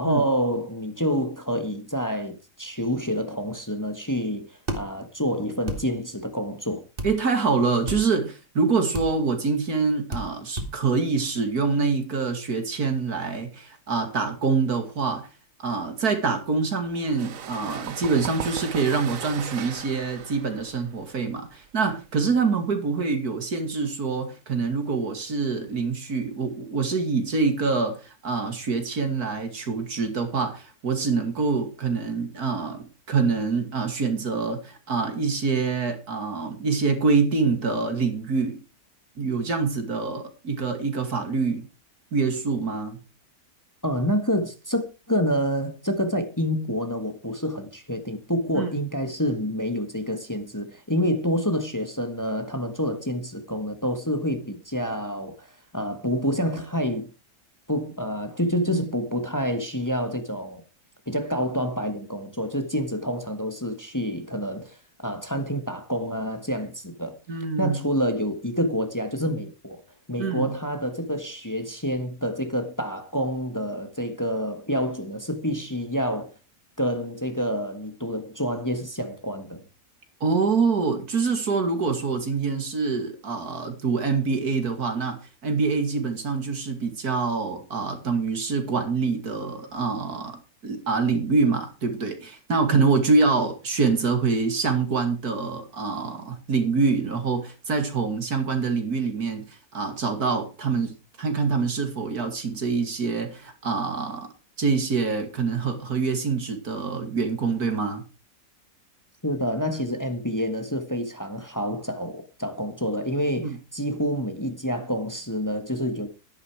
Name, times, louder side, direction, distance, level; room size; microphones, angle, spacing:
voice 1, 0.0-6.8 43.8-57.1 57.7-60.6 61.1-67.2 67.6-69.8 70.1-76.3 76.8-79.6 109.2-116.1, equal, 10° left, 1.5 m, -28 dB
sound 1, 4.7-4.8 5.7-5.8 7.0-7.1 7.9-8.0 8.9-9.1 10.1-10.3 10.6-10.7, right 1 dB, 35° right, 2.6 m, -30 dB
voice 2, 7.0-15.3 15.6-38.6 39.2-41.7 42.1-43.0 48.5-48.7 67.3-67.8 70.2-70.5 80.2-90.4 90.6-104.3 104.6-108.0 113.4-113.6, right 4 dB, 80° right, 2.9 m, -25 dB
sound 2, 16.9-22.4, right 8 dB, 65° right, 1.3 m, -37 dB
12.0 x 11.0 x 4.7 m
omnidirectional pair, 1.6 m